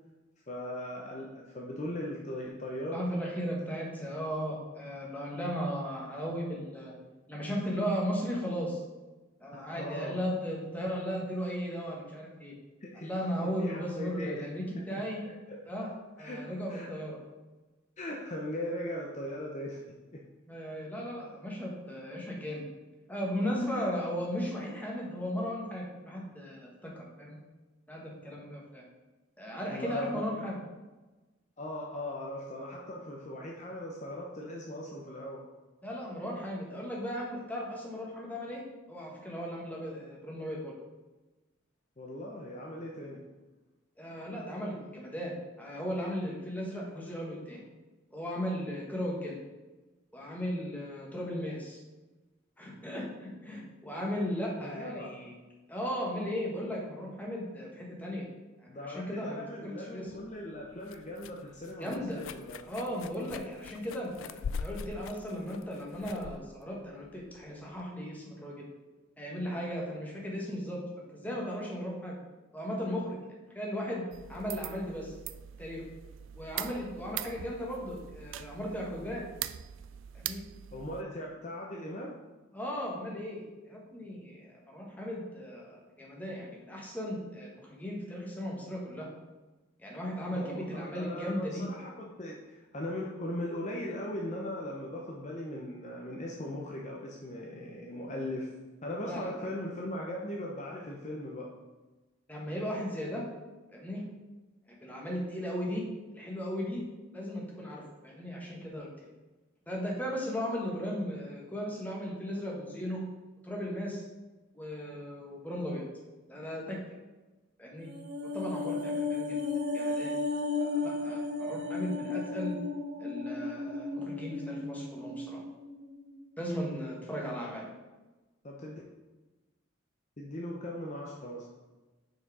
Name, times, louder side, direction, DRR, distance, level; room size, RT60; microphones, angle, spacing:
voice 1, 0.5-3.0 9.5-10.2 12.8-13.1 13.4-14.4 14.7-15.0 15.5-15.6 16.2-16.9 18.0-19.8 20.1-20.2 23.7-23.9 29.7-30.5 31.6-35.4 42.0-43.2 54.6-55.3 58.7-62.6 80.7-82.2 90.3-98.5 98.8-101.5 128.4-128.8 130.2-131.5, left 1 dB, 35° left, -2 dB, 0.7 m, -39 dB
voice 2, 2.9-6.9 7.3-8.8 9.4-12.5 12.9-15.2 15.6-15.9 16.2-17.2 20.5-22.7 23.1-27.4 27.9-28.8 29.4-30.6 35.8-38.6 38.9-40.7 44.0-47.6 48.1-49.4 50.1-51.8 52.6-55.3 55.7-58.2 58.6-60.1 61.8-62.2 62.6-68.6 69.2-70.8 71.1-72.2 72.5-73.2 73.5-74.0 74.3-75.1 75.6-75.8 76.3-79.3 80.2-80.4 82.5-89.1 89.8-91.7 99.0-99.5 102.3-103.2 103.7-104.0 104.8-105.8 106.1-106.8 107.1-108.9 109.7-113.0 113.4-114.1 114.5-115.8 116.3-116.8 117.6-117.9 118.3-119.4 119.7-120.1 120.6-122.5 123.0-125.4 126.4-127.6, equal, 10° left, -3 dB, 1.5 m, -36 dB
sound 1, 60.1-67.9, left 5 dB, 75° left, 0.3 m, -43 dB
sound 2, 74.1-81.0, right 11 dB, 75° right, 0.3 m, -42 dB
sound 3, 117.8-126.2 126.5-126.7, left 3 dB, 55° right, 1.0 m, -34 dB
6.3 x 4.7 x 4.7 m, 1.2 s
head